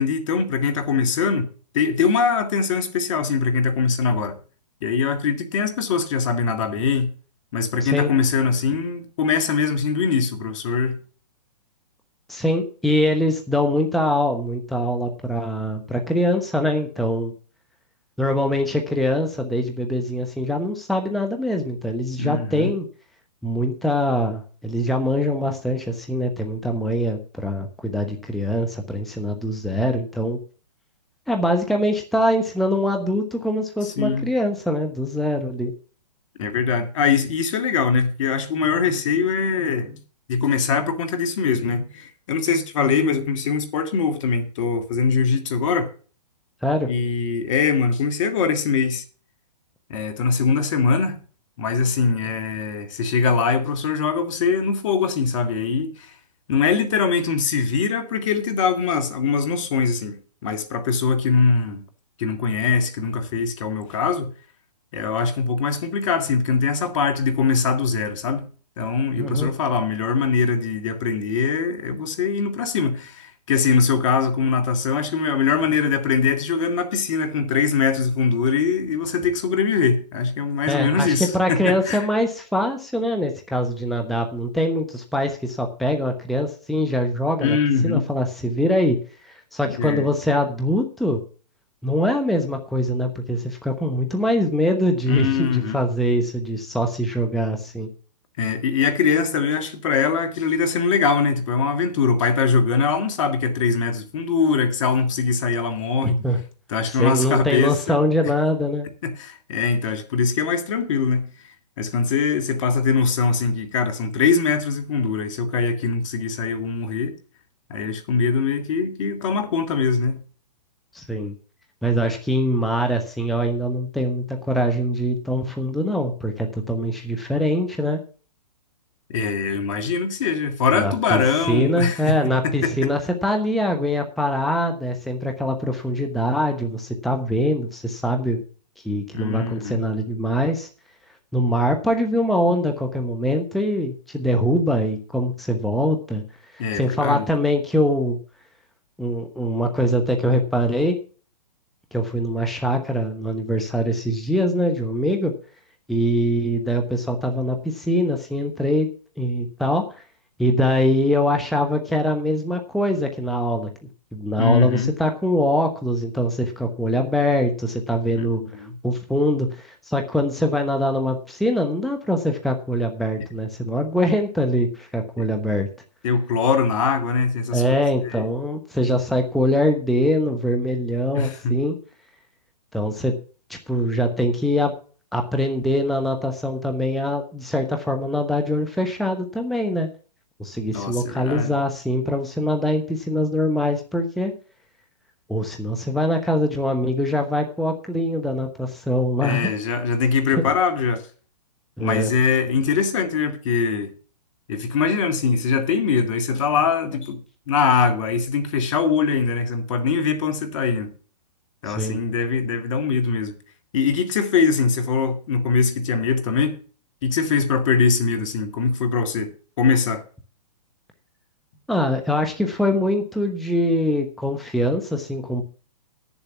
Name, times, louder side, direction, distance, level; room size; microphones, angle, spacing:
voice 1, 0.0-1.5 1.7-4.4 4.8-7.1 7.5-11.0 22.2-22.7 34.0-34.3 36.4-40.0 40.3-45.9 46.9-49.0 49.9-51.2 51.6-56.1 56.5-60.2 60.4-61.8 62.2-64.3 64.9-68.5 68.8-82.0 87.4-88.1 89.8-90.1 95.1-95.8 98.4-106.2 106.7-108.0 109.0-111.3 111.8-117.2 117.7-120.2 129.1-132.2 132.4-132.9 139.1-139.8 146.6-147.3 164.4-164.9 168.2-168.7 175.2-175.3 176.0-177.6 178.0-178.2 181.1-181.5 190.7-191.5 199.2-201.1 201.8-203.9 204.5-207.2 207.5-210.9 211.6-213.3 213.7-216.6 217.0-219.3 219.6-220.0, left 5 dB, 50° left, 1.8 m, -22 dB
voice 2, 12.3-17.3 18.2-22.9 23.4-30.4 31.3-35.7 46.6-46.9 69.2-69.5 80.7-87.6 87.8-89.0 89.2-91.2 91.8-97.9 106.0-106.4 106.9-108.9 120.9-121.3 121.8-128.0 130.7-131.2 131.5-138.4 138.8-140.7 141.3-146.2 146.5-148.2 149.0-151.0 151.9-155.3 155.9-158.9 159.2-160.0 160.4-163.7 164.1-175.7 177.5-181.8 182.7-183.2 183.5-184.7 185.1-189.9 190.4-194.3 195.3-199.5 200.4-200.5 201.8-202.1 211.7-212.0 221.7-225.4, left 1 dB, ahead, 1.0 m, -23 dB
9.6 x 7.2 x 7.1 m
hypercardioid pair, 130°, 21 cm